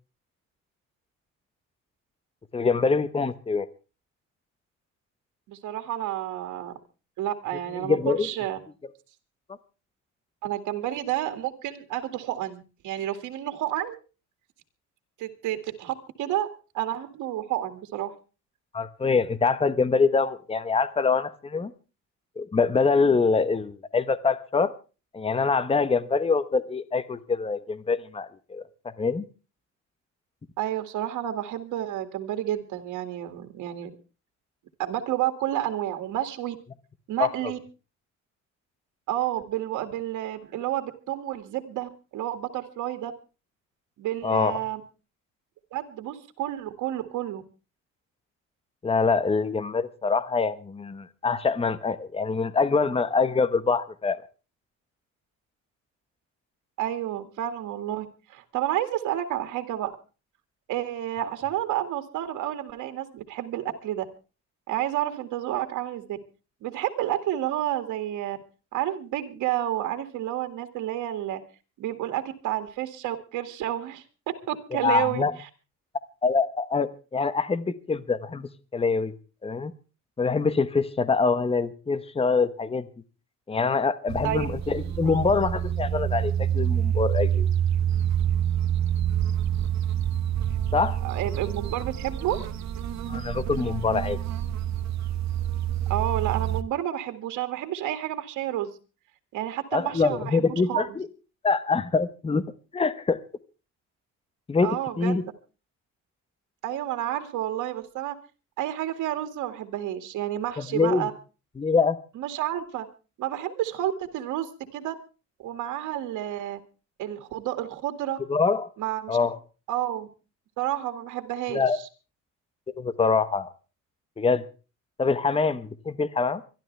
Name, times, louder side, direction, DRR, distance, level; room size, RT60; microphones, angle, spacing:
voice 1, 2.5-3.7 7.7-8.3 18.7-21.7 22.4-24.7 25.1-29.2 37.2-37.3 44.2-44.6 48.8-54.2 74.7-75.3 76.2-79.1 79.4-79.7 80.2-82.9 83.5-87.5 90.7-91.0 93.1-94.2 99.7-101.1 101.4-102.4 102.7-103.2 104.5-105.2 110.6-111.1 111.6-112.0 118.3-118.7 119.1-119.4 121.5-121.8 122.8-123.5 124.2-124.4 125.0-126.4, left 4 dB, 20° left, 14 dB, 1.1 m, -24 dB
voice 2, 5.5-6.7 7.2-8.6 10.4-14.0 15.2-16.5 16.7-18.1 30.6-33.9 34.8-36.6 37.1-37.6 39.1-43.1 44.0-44.8 45.7-47.4 56.8-59.9 60.7-64.1 64.7-66.2 66.6-68.4 68.7-71.4 71.8-74.0 74.5-75.2 84.2-84.5 85.0-85.2 91.0-92.4 95.9-98.7 99.3-100.9 104.6-105.2 106.6-108.2 108.6-111.1 112.1-112.9 113.2-114.9 115.4-116.6 117.0-118.2 118.8-119.3 119.7-120.1 120.6-121.8, right 12 dB, 85° right, 8 dB, 2.2 m, -30 dB
sound 1, 84.1-96.6, right 10 dB, 65° right, 1.2 m, -27 dB
25.0 x 12.0 x 3.4 m, 0.34 s
cardioid pair, 120°, 30 cm